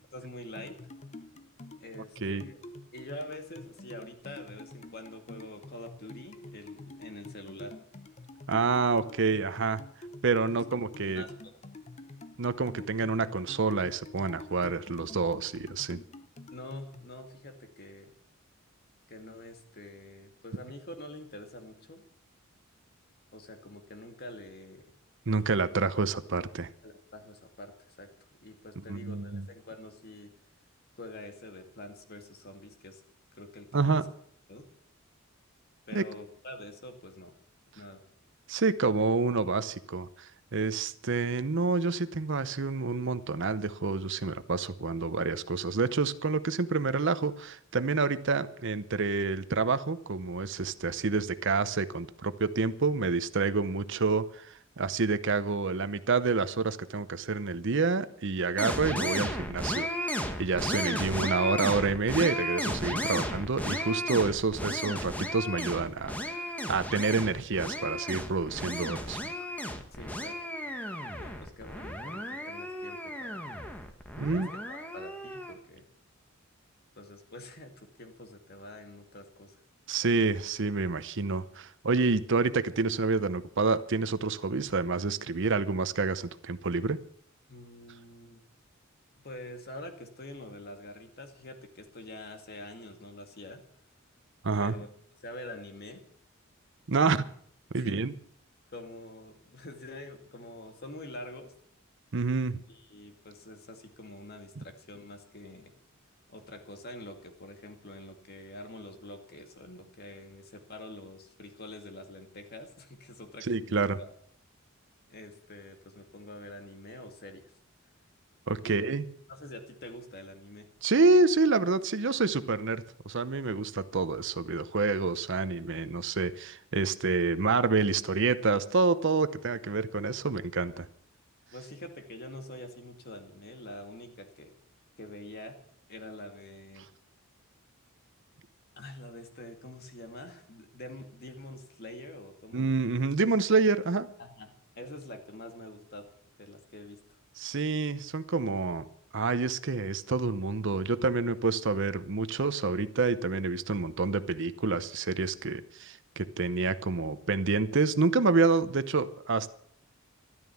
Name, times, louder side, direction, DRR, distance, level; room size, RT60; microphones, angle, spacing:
voice 1, 0.1-0.8 1.8-2.6 2.9-7.7 10.4-10.6 11.0-11.6 16.5-18.1 19.1-22.0 23.3-24.8 26.8-28.1 28.4-30.3 30.9-33.0 33.3-34.0 34.5-34.7 35.9-37.3 37.7-38.0 69.9-70.4 71.2-73.5 74.2-75.8 77.0-79.6 87.5-88.4 89.2-93.6 94.6-94.9 95.2-96.0 97.8-98.0 98.7-101.5 102.7-105.7 106.3-114.1 115.1-117.5 118.6-118.8 119.3-120.7 131.5-134.5 135.0-135.6 135.9-136.9 138.8-142.7 144.2-146.1 146.4-147.2, left 1 dB, 50° left, 5 dB, 2.2 m, -46 dB
sound 1, 0.5-17.1, left 2 dB, 35° left, 0.8 m, -48 dB
voice 2, 8.5-9.8 10.2-11.2 12.4-16.0 25.3-26.7 28.9-29.5 33.7-34.0 35.9-36.0 38.5-59.9 60.4-66.2 66.7-69.3 74.2-74.5 79.9-87.0 94.4-94.7 96.9-97.2 97.7-98.1 102.1-102.6 104.6-104.7 113.5-114.0 118.5-119.0 120.8-130.9 142.5-144.1 147.4-148.8 149.1-159.5, right 4 dB, 60° right, 13 dB, 0.8 m, -28 dB
sound 2, 58.6-75.5, equal, 5° left, 1.5 m, -34 dB
13.0 x 12.5 x 7.1 m, 0.63 s
head